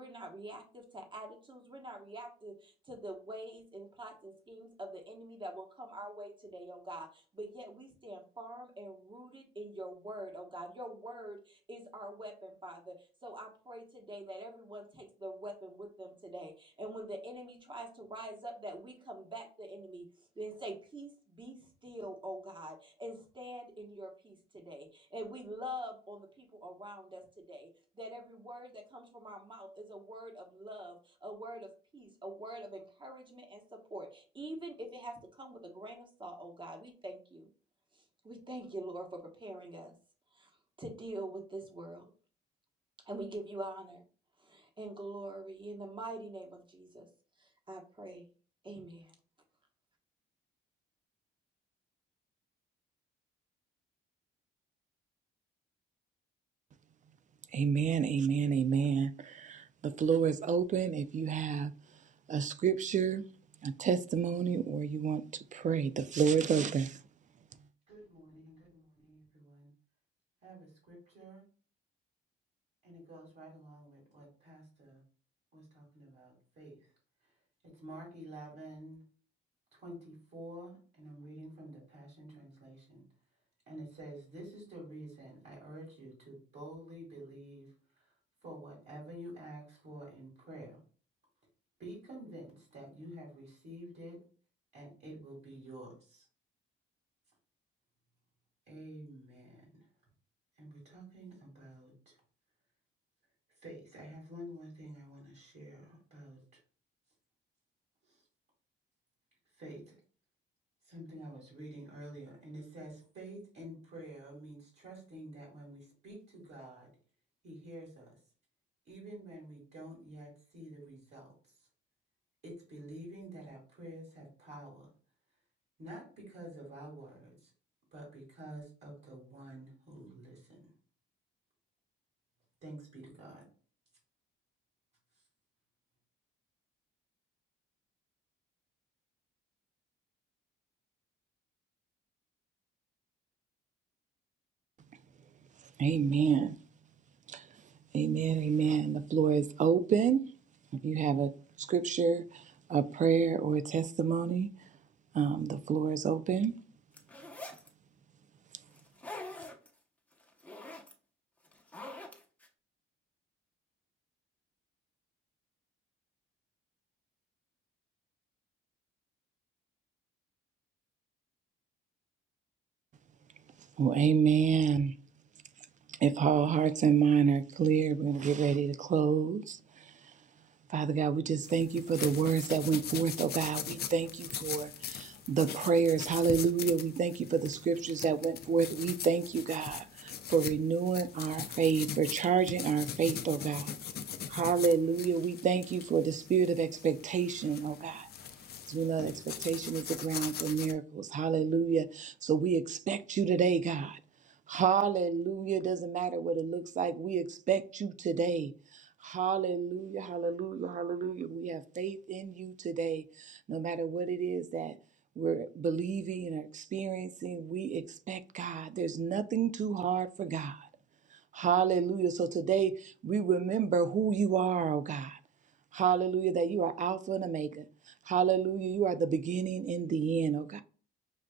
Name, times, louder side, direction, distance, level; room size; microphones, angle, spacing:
voice 1, 0.0-37.5 37.9-39.9 40.3-40.5 40.8-42.1 43.0-44.0 44.4-47.1 47.4-48.3 48.6-49.1, right 1 dB, 25° right, 1.1 m, -45 dB
voice 2, 57.5-61.7 62.3-63.3 63.6-67.0 145.8-146.6 147.3-147.6 147.9-150.2 150.7-154.7 155.1-156.5 173.6-174.9 175.9-180.1 180.7-193.7 194.3-198.1 198.7-204.0 204.5-214.8 215.2-220.7 221.1-225.2 225.7-230.6, right 6 dB, 40° right, 0.4 m, -30 dB
voice 3, 67.9-69.7 70.4-71.4 72.8-75.0 75.5-76.7 77.6-79.0 79.8-83.0 83.7-88.1 88.4-90.8 91.8-94.2 94.7-96.3 98.7-99.7 100.6-102.2 103.6-106.6 108.0-108.2 109.5-110.0 110.8-116.9 117.4-118.1 118.9-121.3 121.6-121.7 122.4-124.9 125.8-127.5 127.9-130.7 132.6-133.4 135.1-135.2, right 1 dB, 60° right, 1.9 m, -49 dB
sound 1, 156.9-157.7 158.7-159.7 160.1-160.9 161.4-162.5, left 2 dB, 10° left, 0.9 m, -45 dB
sound 2, 181.4-200.7, left 9 dB, 55° left, 0.5 m, -41 dB
6.0 x 2.4 x 2.2 m
cardioid pair, 90°, 20 cm